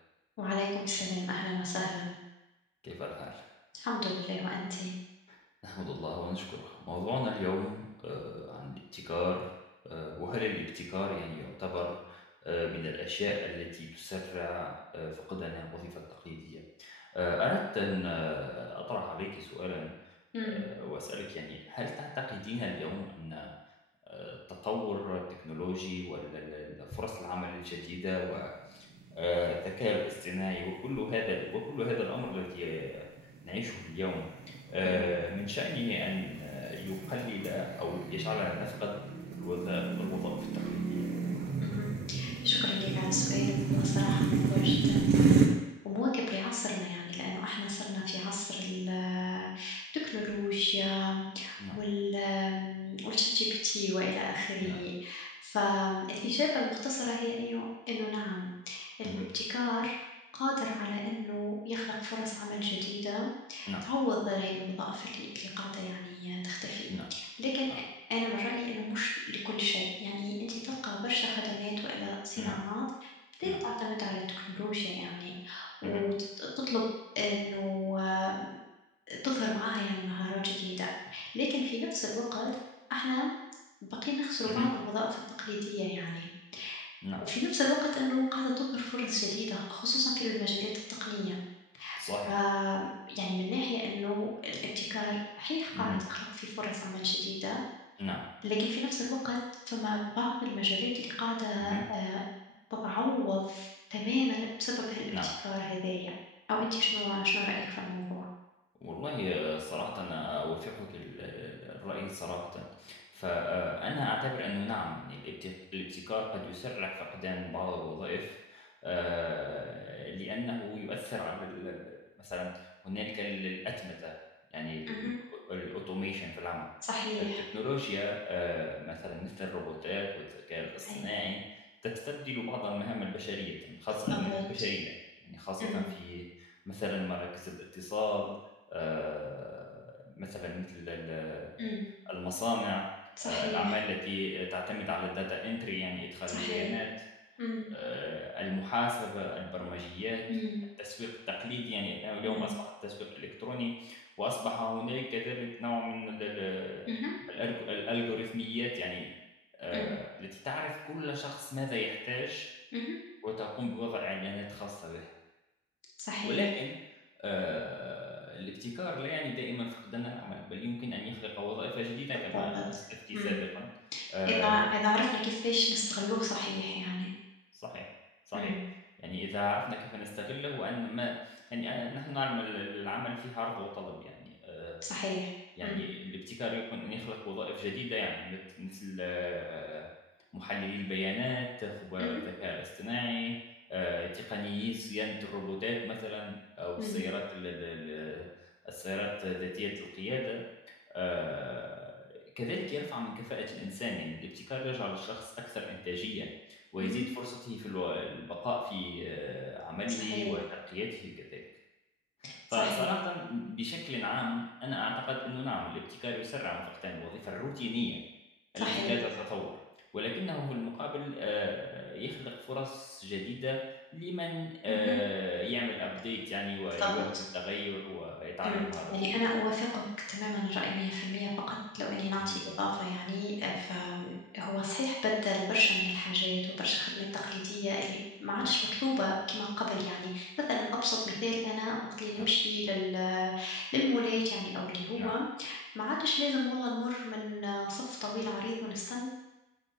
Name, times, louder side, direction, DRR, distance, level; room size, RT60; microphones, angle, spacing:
voice 1, 0.4-2.1 3.7-4.9 20.3-20.6 34.8-35.0 41.6-45.5 45.8-49.8 50.1-60.0 60.4-67.7 68.1-73.1 73.4-74.2 74.5-76.8 77.2-78.4 79.1-82.5 82.9-83.3 84.0-85.2 85.5-86.3 86.5-86.8 87.2-90.7 91.0-91.4 91.8-92.0 92.3-97.6 98.4-99.4 99.7-102.2 102.8-105.0 105.4-106.1 106.5-108.2 124.9-125.1 126.9-127.4 130.8-131.0 134.1-134.6 135.6-135.8 141.6-141.8 143.2-143.8 146.3-146.7 147.4-147.6 150.3-150.6 152.3-152.5 156.9-157.1 159.7-159.9 162.7-163.0 166.0-166.5 172.3-172.6 173.1-173.4 173.9-177.1 178.3-178.6 184.8-185.3 185.6-185.9 192.0-192.1 196.8-197.0 206.8-207.0 210.1-210.4 212.2-212.9 218.5-219.0 224.7-225.0 226.8-227.1 228.4-229.8 230.1-249.1, left 3 dB, 70° left, -2 dB, 0.9 m, -33 dB
voice 2, 2.8-3.5 5.3-5.4 5.6-9.5 9.8-20.1 20.5-23.5 24.1-24.4 24.6-33.0 33.4-34.3 34.7-38.9 39.4-41.0 51.6-51.8 54.6-54.8 59.0-59.2 63.6-63.9 66.9-67.1 67.7-67.8 72.4-72.6 73.4-73.6 75.8-76.0 84.5-84.7 87.0-87.2 92.0-92.3 95.7-96.0 98.0-98.2 101.6-101.8 105.1-105.3 108.8-122.5 122.8-124.1 124.5-125.1 125.5-126.7 127.5-134.9 135.2-138.4 138.7-141.7 142.1-142.9 143.2-146.9 147.7-150.2 150.8-156.9 157.3-159.1 159.6-162.5 163.2-165.1 166.2-166.7 167.2-172.7 173.1-173.7 174.1-174.7 177.5-177.9 178.3-178.5 179.0-185.0 185.6-189.9 190.3-193.3 193.7-198.3 198.6-200.4 200.9-211.4 212.2-218.0 218.5-219.5 219.9-227.0 227.3-229.1 232.2-232.4 238.4-238.5 242.2-242.3 245.0-245.1, left 3 dB, 30° left, -2 dB, 0.7 m, -37 dB
sound 1, 29.0-29.5 29.9-30.0 30.7-31.2 31.7-32.0 32.6-45.5, right 5 dB, 55° right, 0.6 m, -31 dB
5.3 x 2.6 x 2.6 m, 0.95 s
cardioid pair, 90°, 20 cm